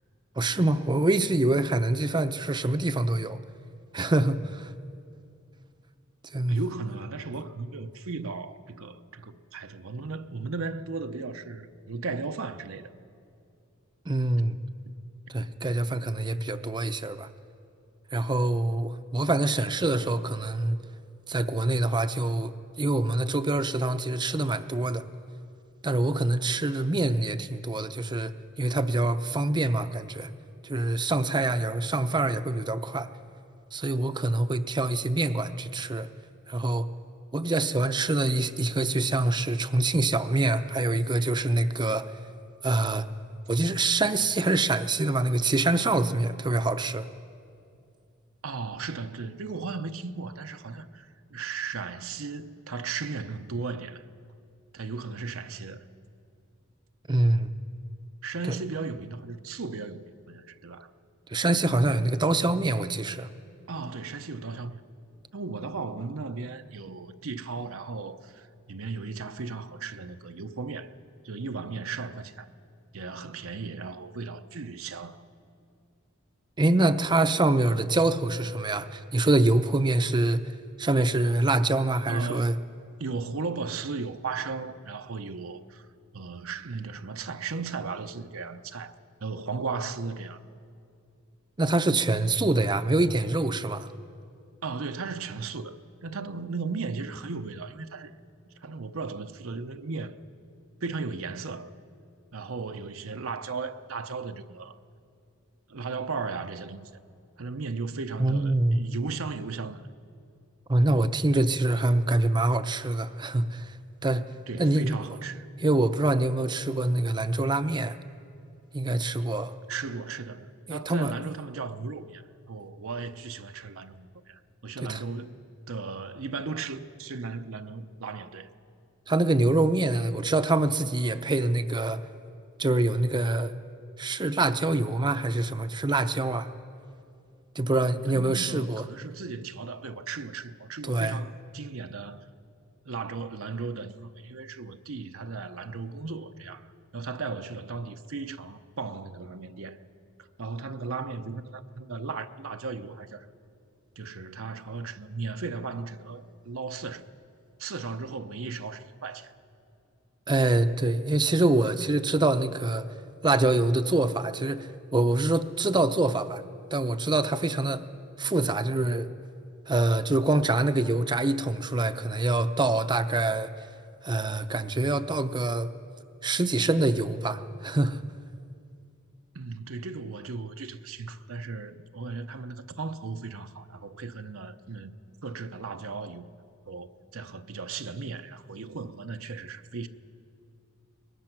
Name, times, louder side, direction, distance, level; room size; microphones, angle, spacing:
voice 1, 0.4-3.4 3.9-4.7 6.3-6.6 14.1-14.6 15.3-17.3 18.1-20.8 21.3-22.5 22.8-25.0 25.8-28.3 28.6-30.3 30.6-33.1 33.7-36.1 36.5-36.9 37.3-42.1 42.6-43.1 43.5-47.1 57.1-57.5 61.3-63.3 76.6-80.5 80.8-82.5 91.6-93.9 108.2-108.8 110.7-113.7 114.0-114.3 114.6-115.0 115.6-118.0 118.7-119.5 120.7-121.1 124.8-125.0 129.1-132.0 132.6-133.5 134.0-136.5 137.6-138.8 140.9-141.2 160.3-162.9 163.2-166.4 166.7-167.9 168.2-169.1 169.7-173.5 174.0-175.7 176.2-178.0, right 2 dB, 20° right, 0.6 m, -25 dB
voice 2, 6.5-12.9 41.1-41.3 48.4-54.1 54.7-55.8 58.2-60.9 63.7-64.8 65.3-70.9 71.2-72.5 72.9-75.2 82.1-82.7 83.0-85.9 86.1-88.9 89.2-90.4 94.6-98.1 98.6-100.2 100.8-101.7 102.3-104.8 105.7-106.9 107.4-109.9 114.5-115.5 119.7-122.2 122.5-128.5 137.7-142.3 142.8-146.7 146.9-149.8 150.4-153.3 154.0-157.0 157.6-159.3 179.3-185.0 185.2-186.3 186.7-189.9, right 4 dB, 85° right, 0.8 m, -36 dB
22.5 x 20.5 x 6.0 m
head